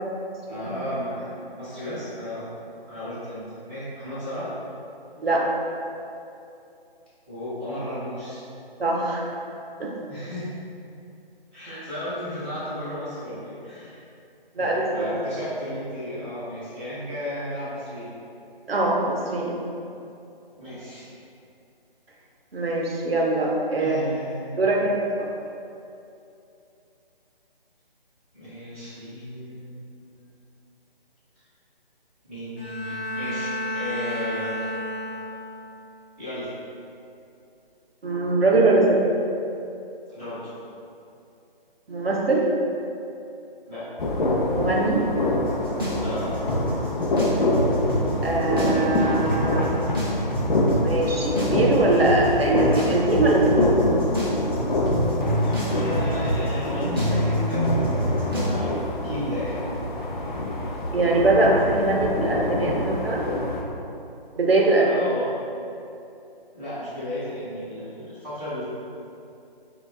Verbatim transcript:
آه، مصري بس؟ آه، أنا قُلت أنت مين محمد صلاح؟ لأ. أوه! عمر مرموش. صح. أصل أنا قُلت مش هتعرفي برّه مصر والّا إيه؟ لأ طيب لسه مصر. اكتشفت إن أنتِ آه ماشي، يعني إحنا كده هنلعب مصريين. آه، مصريين. ماشي. ماشي يالّا آآ دورك أنت تفكّر. ماشي. مين، مين، مين؟ ماشي. آآ يالّا. إمم، راجل والّا ست؟ راجل. ممثل؟ لأ. مغني؟ آه. آآ ماشي، كبير والّا آآ قديم والّا جديد؟ يعني مش فاكر أوي، بس هو في الجيل ده يعني. يعني بدأ مثلًا يغني في الألفينات مثلًا؟ بداية الألفينات؟ آه. لأ مش بداية الألفين ال الفترة ال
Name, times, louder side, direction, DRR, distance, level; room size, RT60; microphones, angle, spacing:
voice 1, 0.5-2.5 2.9-4.5 7.3-8.4 10.1-10.6 11.5-14.0 14.9-18.1 20.6-21.1 23.7-24.5 28.3-29.9 30.1-30.3 32.2-34.6 36.2-36.5 40.1-40.5 43.7-43.9 46.0-46.3 55.6-57.9 58.3-59.5 64.8-65.3 66.5-68.6, left 1 dB, ahead, -23 dB, 1.0 m, -34 dB
voice 2, 8.8-9.2 9.8-9.9 11.7-11.8 14.6-15.1 18.7-19.5 22.5-24.0 24.6-25.1 38.0-39.0 41.9-42.4 44.5-45.0 48.2-49.8 50.8-53.7 60.9-63.2 64.4-64.9, right 2 dB, 80° right, -3 dB, 0.6 m, -22 dB
Bowed string instrument, 32.6-35.8, equal, 85° left, 0.8 m, -31 dB
sound 1, 44.0-63.6, left 1 dB, 55° left, 0.5 m, -25 dB
sound 2, 45.8-48.0 48.4-49.0 49.2-49.4 49.9-58.6, equal, 25° right, 0.4 m, -26 dB
4.2 x 2.3 x 2.3 m, 2.7 s
figure-of-eight pair, 155°, 29 cm